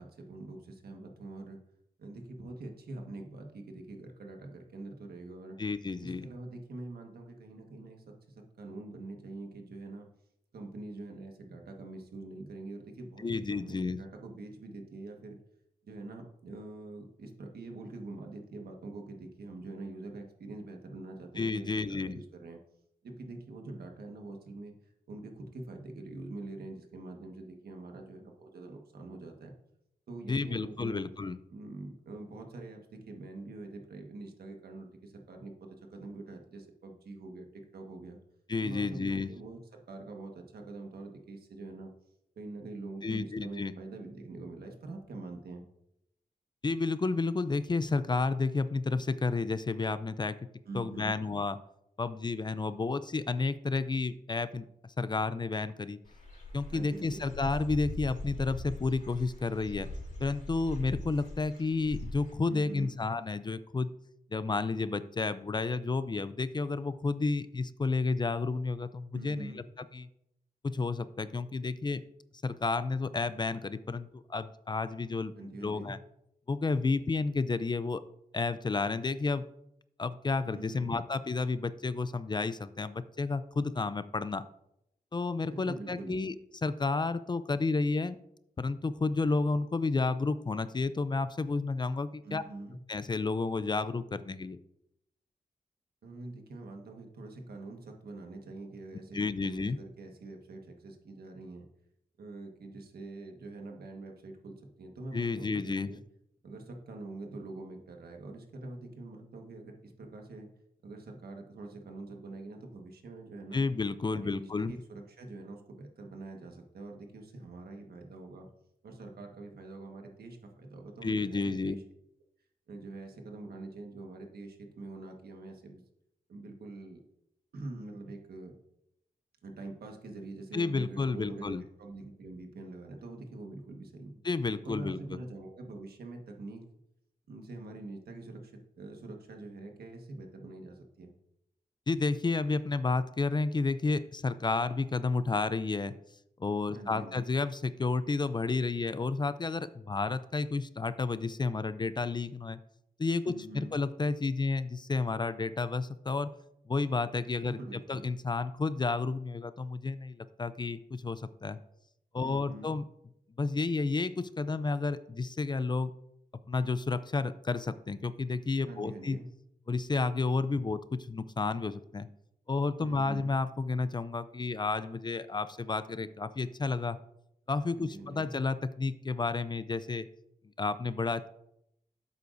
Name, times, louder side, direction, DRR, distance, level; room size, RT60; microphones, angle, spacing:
voice 1, 0.0-1.6 2.0-5.6 6.0-10.1 10.5-15.4 15.8-22.6 23.0-29.6 30.1-31.0 31.5-35.5 35.9-38.2 38.6-41.9 42.3-45.6 50.6-51.2 56.7-57.3 62.4-63.0 69.1-69.6 75.3-75.9 80.4-81.0 85.5-86.2 92.2-92.8 96.0-101.7 102.2-106.0 106.4-110.5 110.8-113.6 114.0-118.5 118.8-121.8 122.7-125.8 126.3-127.0 127.5-128.5 129.4-134.2 134.6-136.6 137.3-141.1 146.7-147.3 153.2-153.8 157.4-158.0 162.2-162.7 168.6-169.3 172.8-173.4 177.8-178.3, right 2 dB, 80° right, 2 dB, 1.5 m, -45 dB
voice 2, 5.6-6.3 13.2-14.0 21.4-22.2 30.3-31.4 38.5-39.3 43.0-43.7 46.6-50.4 50.7-51.6 52.0-56.0 56.5-59.9 60.2-63.9 64.3-69.6 69.9-70.1 70.6-72.0 72.4-76.0 76.5-78.0 78.3-79.4 80.0-84.4 85.1-86.3 86.6-88.2 88.6-92.4 92.9-94.6 99.1-99.8 105.1-105.9 113.5-114.7 121.0-121.7 130.5-131.6 134.2-135.0 141.9-146.0 146.4-152.6 153.0-156.3 156.7-161.6 162.1-162.8 163.4-165.9 166.5-169.2 169.7-172.1 172.5-177.0 177.5-180.1 180.6-181.3, left 3 dB, 30° left, 14 dB, 0.4 m, -31 dB
Dog / Bird, 56.0-62.3, left 2 dB, 50° left, 3.2 m, -42 dB
11.5 x 8.2 x 2.6 m, 0.79 s
cardioid pair, 90°, 16 cm